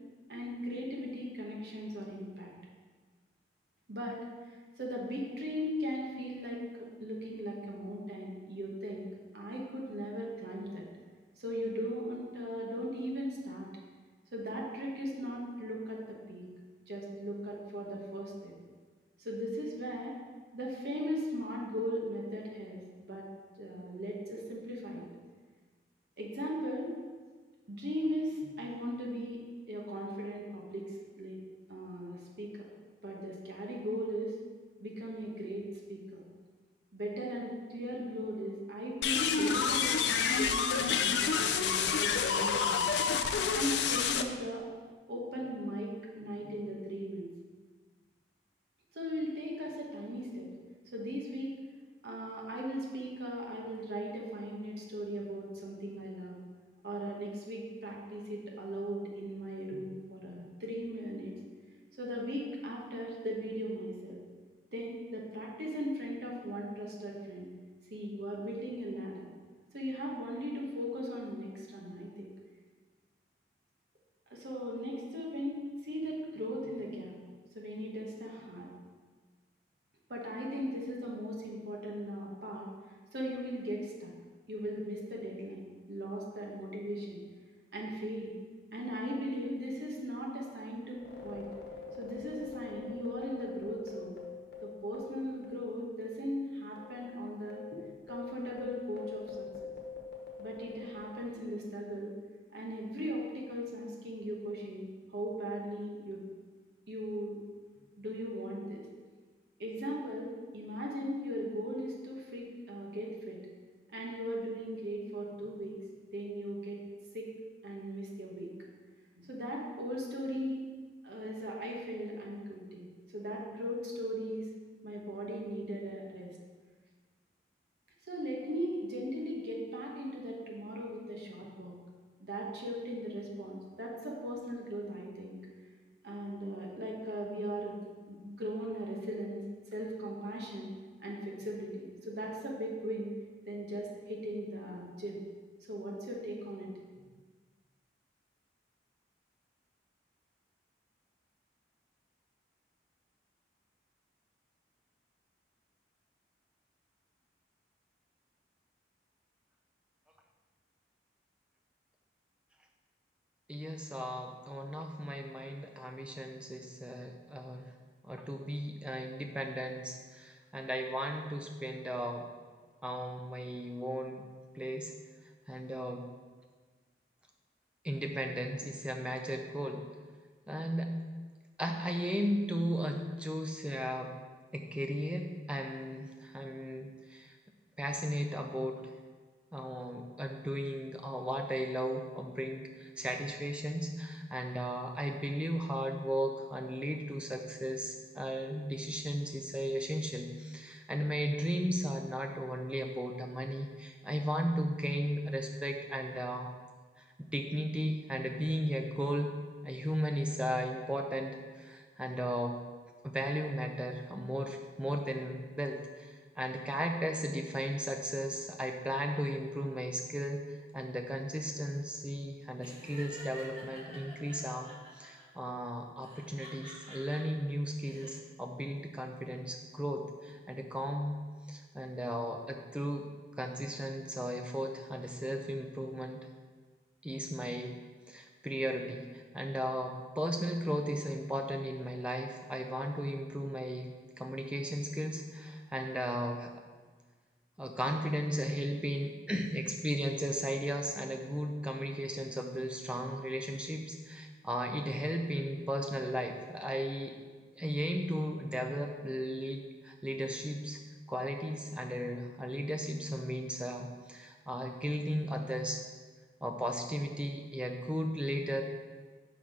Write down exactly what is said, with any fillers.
and creativity, connections, or impact. But so the big dream can feel like looking like a mountain. You think I could never climb that, so you don't uh, don't even start. So that trick is not look at the peak, just look at for the first step. So this is where the famous SMART goal method helps, but uh, let's simplify it. Example: dream is I want to be a confident public sp- uh, speaker, but the scary goal is become a great speaker. Better and clear goal is I will deliver and deliver confidently at the same time. I'm schedule the open mic night in the three months. So we will take us a tiny step. So this week, uh, I will speak. Uh, I will write a five-minute story about something I love. Or uh, next week, practice it aloud in my room for uh, three minutes. So the week after, the video myself. Then the practice in front of one trusted friend. See, you are building a ladder. So you have only to focus on next one, I think. So next, uh, when see that growth in the gap. So when it is the hard. But I think this is the most important uh, part. So you will get stuck, you will miss the deadline, lost that motivation, and fail. And I believe this is not a sign to quit. So this is a sign you are in the growth zone. The personal growth doesn't happen on the comfortable couch of success, but it happens in the struggle. And every obstacle is asking you question: How badly you you do you want this? Example, imagine your goal is to fit, uh, get fit and you are doing great for two weeks, then you get sick and miss your week. So that old story uh, is uh, I failed, I'm quitting. So that growth story is my body needed a rest. So let me gently get back into that tomorrow with a short walk. That shift in the response, that's a personal growth, I think. And uh, like uh, we are grown a resilience, self compassion, and flexibility. So that's a big win than just hitting the gym. So, what's your take on it? Yes, uh, one of my mind ambitions is uh, uh, uh, to be uh, independent, and I want to spend uh, on my own place, and um, independence is a major goal. And I, I aim to uh, choose uh, a career I'm, I'm passionate about, um, uh, doing uh, what I love uh, bring satisfactions, and uh, I believe hard work and lead to success. Uh, decisions is uh, essential, and my dreams are not only about the money. I want to gain respect and uh, dignity, and being a goal. A human is uh, important, and uh, value matter more more than wealth, and characters define success. I plan to improve my skill, and the consistency and the skills development increase our uh, opportunities, learning new skills, uh, build confidence, growth, and calm, and uh, through consistent uh, effort and self improvement is my priority. And uh, personal growth is important in my life. I want to improve my communication skills, and uh, uh, confidence, uh, help in experiences, ideas, and a good communications of build strong relationships. Uh, it help in personal life. I, I aim to develop lead, leaderships qualities, and uh, leadership so means uh, uh, guiding others, uh, positivity. A good leader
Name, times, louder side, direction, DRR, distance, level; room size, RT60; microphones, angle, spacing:
voice 1, 0.3-2.5 3.9-4.2 4.5-9.1 9.3-10.9 11.4-13.7 14.3-16.4 16.9-18.5 19.2-20.2 20.5-23.3 23.6-25.1 26.2-27.0 27.7-29.4 29.7-31.4 31.7-32.7 33.0-34.3 34.8-36.2 36.9-42.9 43.5-44.7 45.1-47.3 48.9-50.5 50.9-51.5 52.0-56.4 56.8-61.3 62.0-64.2 64.7-67.5 67.9-69.3 69.7-72.3 74.3-77.1 77.5-78.7 80.1-82.7 83.1-84.1 84.5-87.2 87.7-88.3 88.7-91.5 92.0-94.1 94.6-97.6 98.1-99.5 100.4-102.1 102.5-106.2 106.9-107.4 108.0-108.8 109.6-113.4 113.9-115.8 116.1-116.8 117.1-117.3 117.6-118.5 119.1-120.6 121.0-122.9 123.1-124.5 124.8-126.3 128.1-131.8 132.2-135.4 136.0-137.8 138.1-139.4 139.7-140.7 141.0-143.1 143.5-145.2 145.7-146.7, equal, 70° right, -1 dB, 1.1 m, -38 dB
sound 1, 39.0-44.2, left 6 dB, 80° left, 0.4 m, -29 dB
sound 2, 90.9-95.8 96.0-96.1 96.8-101.5, left 6 dB, 65° left, 1.0 m, -45 dB
voice 2, 163.5-167.7 168.0-172.2 172.8-174.3 174.5-174.9 175.5-176.1 177.8-179.8 180.5-180.9 181.6-184.1 184.5-187.3 187.8-188.9 189.5-206.5 207.0-207.1 207.3-209.3 209.6-212.6 213.0-220.4 220.7-224.7 224.9-231.2 231.5-233.1 233.4-236.2 237.0-237.7 238.1-246.5 247.6-257.2 257.6-260.8 261.1-265.8 266.4-268.6, equal, 5° right, 3 dB, 0.4 m, -36 dB
Laughter, 222.6-225.2 226.0-227.2 227.7-228.1, right 1 dB, 35° right, 1.4 m, -49 dB
5.8 x 4.0 x 4.7 m, 1.4 s
head